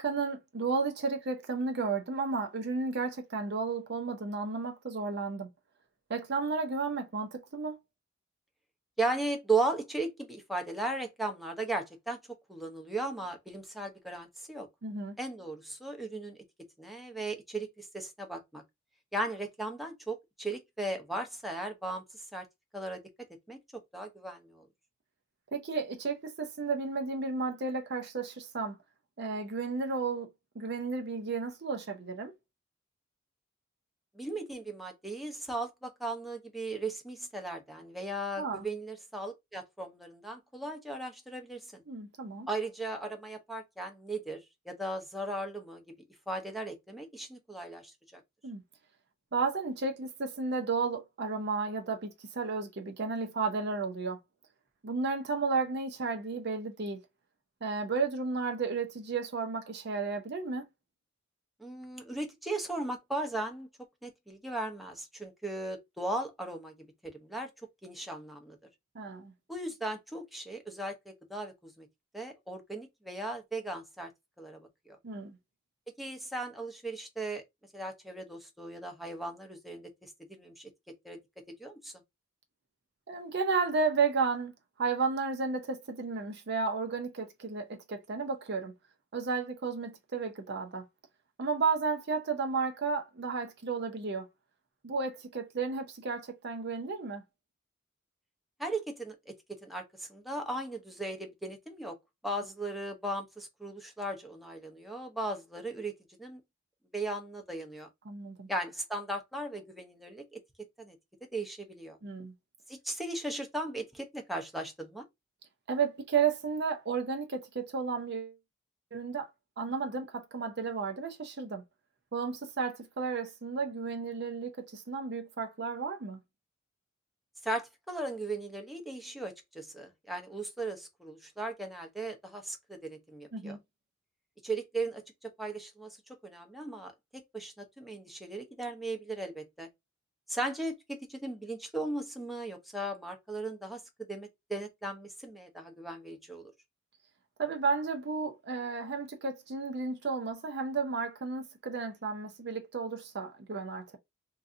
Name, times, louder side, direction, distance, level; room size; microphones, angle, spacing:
voice 1, 0.0-5.5 6.1-7.8 14.8-15.2 25.5-28.8 29.2-30.3 30.6-32.3 38.4-38.7 41.9-42.5 48.4-48.6 49.3-54.2 54.8-57.0 57.6-60.7 68.9-69.3 75.0-75.3 83.1-84.5 84.8-88.7 89.1-90.8 91.4-94.3 94.8-97.2 108.0-108.5 112.0-112.3 115.7-118.3 118.9-119.3 119.6-121.6 122.1-126.2 133.3-133.6 147.4-154.0, right 4 dB, 55° right, 0.6 m, -33 dB
voice 2, 9.0-12.2 12.5-14.7 15.2-16.4 16.8-18.6 19.1-22.0 22.3-22.4 22.7-23.0 23.5-23.6 23.9-24.7 34.1-41.8 42.5-44.4 44.7-45.8 46.3-48.2 61.6-63.7 64.0-66.7 67.0-67.5 67.8-68.6 69.5-71.9 72.1-74.1 74.4-74.7 76.0-77.4 77.7-80.7 81.0-81.2 81.6-81.9 98.6-99.3 99.6-102.0 102.2-106.4 106.9-107.9 108.5-110.4 110.8-111.0 111.3-112.0 112.7-115.0 127.4-133.6 134.4-136.0 136.2-136.9 137.3-139.7 140.3-143.8 144.1-146.5, right 2 dB, ahead, 0.7 m, -37 dB
3.7 x 2.7 x 2.5 m
head